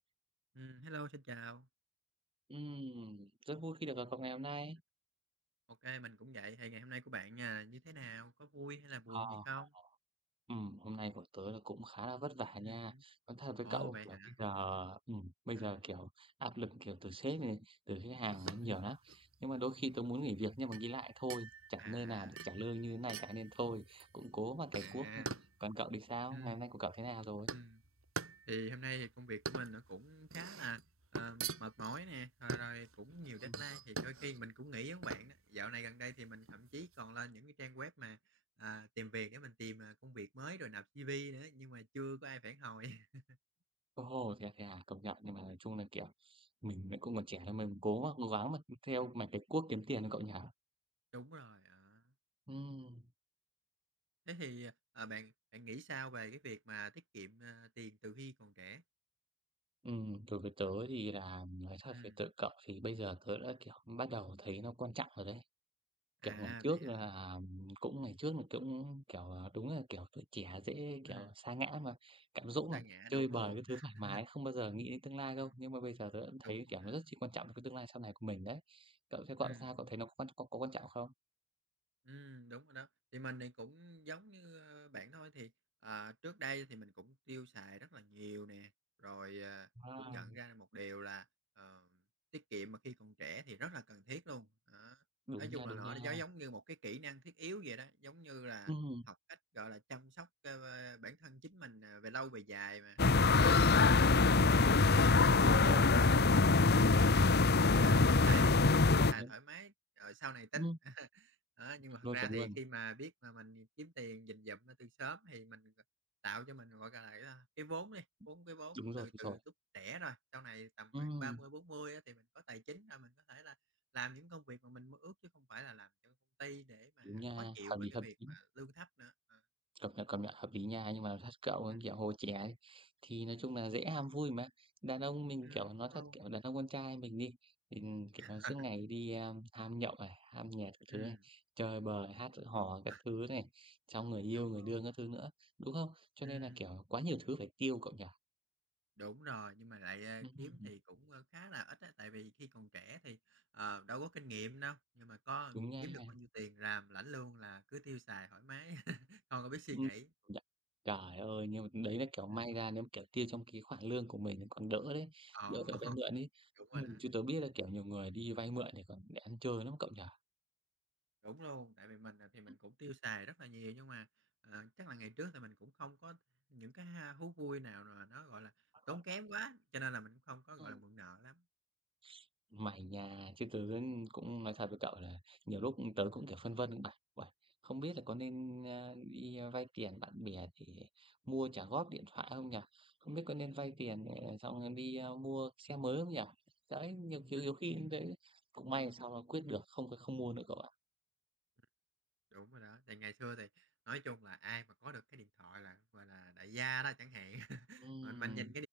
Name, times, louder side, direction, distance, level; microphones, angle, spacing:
voice 1, 0.5-1.7 5.8-9.7 12.6-13.0 13.6-14.3 15.6-15.8 18.6-19.0 21.8-22.4 24.8-25.3 26.3-26.7 27.5-27.8 28.5-30.8 31.1-38.2 38.6-43.2 51.1-52.0 54.3-58.8 61.9-62.2 66.2-66.6 71.1-71.3 72.7-74.2 75.4-75.5 76.4-76.9 79.4-79.6 82.1-85.5 85.8-88.7 89.0-89.7 90.0-91.3 91.6-91.9 92.3-95.0 95.4-98.7 99.1-99.2 99.5-105.0 105.3-115.7 116.2-119.4 119.7-123.6 123.9-126.1 126.4-129.4 135.4-136.2 138.2-138.6 140.9-141.2 142.5-143.0 144.3-144.8 146.2-146.6 149.0-160.1 162.3-162.4 165.3-166.0 166.6-167.0 171.2-174.1 174.4-176.2 176.5-178.5 178.9-181.4 197.4-197.5 202.3-208.7, right 4 dB, 60° right, 5.7 m, -48 dB
voice 2, 2.5-4.8 9.1-9.6 10.5-25.2 25.6-27.5 33.4-33.5 44.0-50.5 52.5-53.0 59.8-65.4 66.2-72.8 73.1-81.1 89.8-90.4 95.3-96.2 98.7-99.0 105.3-105.9 109.1-109.3 110.6-110.8 112.0-112.5 118.7-119.4 120.9-121.4 127.0-128.4 129.8-137.4 137.7-148.1 150.2-150.7 155.5-156.1 159.7-159.9 160.3-160.4 160.8-166.3 166.7-170.2 180.6-180.8 182.0-182.2 182.5-187.3 187.6-196.3 196.7-200.7 207.8-208.5, right 1 dB, 25° right, 4.9 m, -42 dB
sound 1, 18.2-37.0, right 4 dB, 75° right, 5.9 m, -47 dB
sound 2, 103.0-109.1, left 3 dB, 50° left, 1.2 m, -25 dB
head